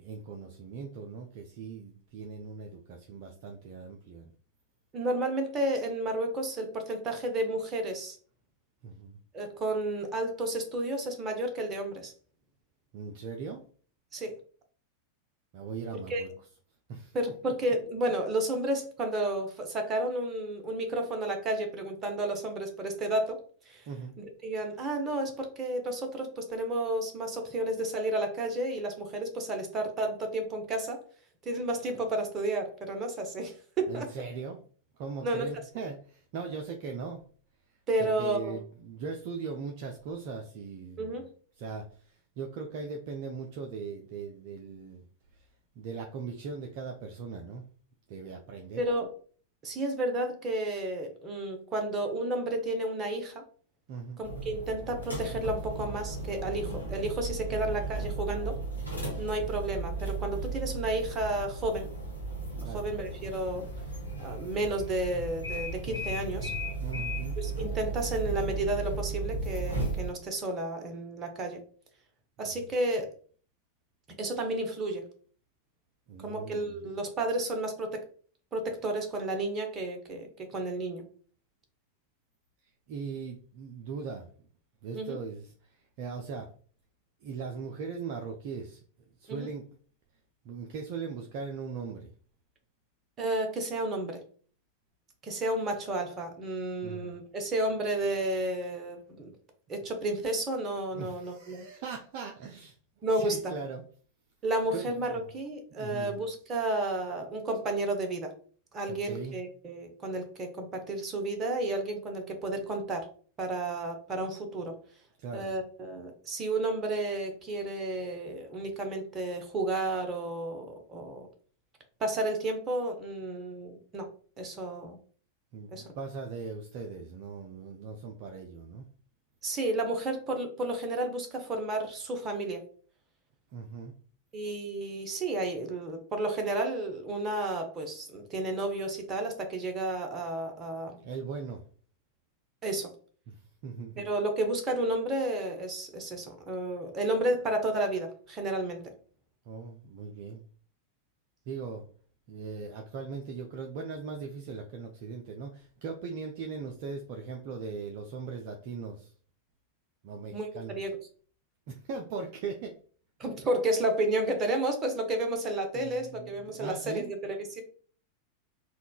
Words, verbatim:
en conocimiento, ¿no? Que sí tienen una educación bastante amplia. Normalmente en Marruecos el porcentaje de mujeres uh-huh. eh, con altos estudios es mayor que el de hombres. ¿En serio? Sí. Me voy a ir a porque, Marruecos. Pero porque, bueno, los hombres cuando sacaron un, un micrófono a la calle preguntando a los hombres por este dato, uh-huh. decían, ah, no, es porque nosotros pues tenemos más opciones de salir a la calle y las mujeres pues al estar tanto tiempo en casa tienen más tiempo para estudiar, pero no es así. ¿En serio? ¿Cómo no, crees? No es así. No, yo sé que no. Pero... yo estudio muchas cosas y, uh-huh. o sea, yo creo que ahí depende mucho de, de, de, de la convicción de cada persona, ¿no? Debe aprender. Pero sí es verdad que um, cuando un hombre tiene una hija, uh-huh. como que intenta protegerla un poco más que al hijo. El hijo si se queda en la calle jugando, no hay problema. Pero cuando tú tienes una hija joven, uh-huh. joven me refiero a menos de, de, de quince años, uh-huh. pues intentas en la medida de lo posible que, que no esté sola en la calle. Así que eso también influye. Como que el, los padres son más prote protectores con la niña que, que, que con el niño. Y duda, esto uh-huh. es, eh, o sea, ¿y las mujeres marroquíes suelen, uh-huh. qué suelen buscar en un hombre? Uh, que sea un hombre, que sea un macho alfa. Mm, uh-huh. Ese hombre de hecho princeso no, no, no, no, no gusta. Sí, claro. La mujer marroquí uh, busca un compañero de vida, alguien okay. que, que, con el que compartir su vida y alguien con el que poder contar para, para un futuro. Claro. Uh, si un hombre quiere únicamente jugar o, o pasar el tiempo, mmm, no, eso, eso. Pasa de ustedes, no, no, no son para ello, ¿no? Sí, la mujer por, por lo general busca formar su familia. Uh-huh. Y sí, hay, por lo general una pues tiene novios y tal hasta que llega a... a... el bueno. Eso. Pero lo que busca un hombre es, es eso. Uh, el hombre para toda la vida, generalmente. Oh, muy bien. Digo, eh, actualmente yo creo... Bueno, es más difícil acá en Occidente, ¿no? ¿Qué opinión tienen ustedes, por ejemplo, de los hombres latinos o mexicanos? Muy mujeriegos. ¿Por qué? Porque es la opinión que tenemos, pues lo que vemos en la tele, es lo que vemos en ¿Ah, las series sí? de televisión.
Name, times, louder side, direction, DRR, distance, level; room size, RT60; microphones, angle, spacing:
voice 1, 0.0-4.3 8.8-9.2 12.9-13.6 15.5-16.3 16.9-17.2 23.9-24.1 33.9-34.6 35.0-37.2 38.0-41.2 41.6-45.0 45.8-47.7 48.1-48.8 53.9-54.2 57.5-57.7 62.6-62.9 66.8-67.4 72.4-72.5 76.1-76.9 82.9-84.3 84.8-86.5 87.2-88.8 89.2-89.7 90.4-92.1 96.8-97.2 100.9-103.8 104.7-105.2 105.8-106.2 108.9-109.4 115.2-115.5 125.5-128.9 133.5-133.9 141.0-141.6 143.3-144.1 149.5-150.4 151.5-151.9 152.3-159.1 160.0-160.8 161.7-162.8 165.7-167.2, right 5 dB, 45° right, 2 dB, 0.4 m, -39 dB
voice 2, 4.9-8.2 9.3-12.1 14.1-14.4 16.1-16.2 17.1-23.4 23.7-23.9 24.2-31.0 31.4-34.1 35.2-35.5 37.9-38.6 41.0-41.3 48.8-49.1 49.6-53.4 54.2-58.6 59.2-61.9 62.6-63.7 64.2-66.5 67.4-71.6 72.4-73.1 74.2-75.1 76.2-78.0 78.5-81.0 84.9-85.2 89.3-89.5 93.2-94.2 95.2-99.3 99.7-101.6 103.0-103.5 104.4-108.3 108.7-113.1 113.4-114.7 115.3-121.3 122.0-124.1 124.4-125.0 125.7-125.9 129.4-132.6 134.3-141.0 142.6-142.9 144.0-148.9 160.3-160.9 163.2-167.6, right 1 dB, 25° right, 4 dB, 0.8 m, -32 dB
sound 1, 54.2-70.1, right 2 dB, 85° left, 1.1 m, -35 dB
3.6 x 2.2 x 2.3 m, 0.43 s
figure-of-eight pair, 90°, 0 cm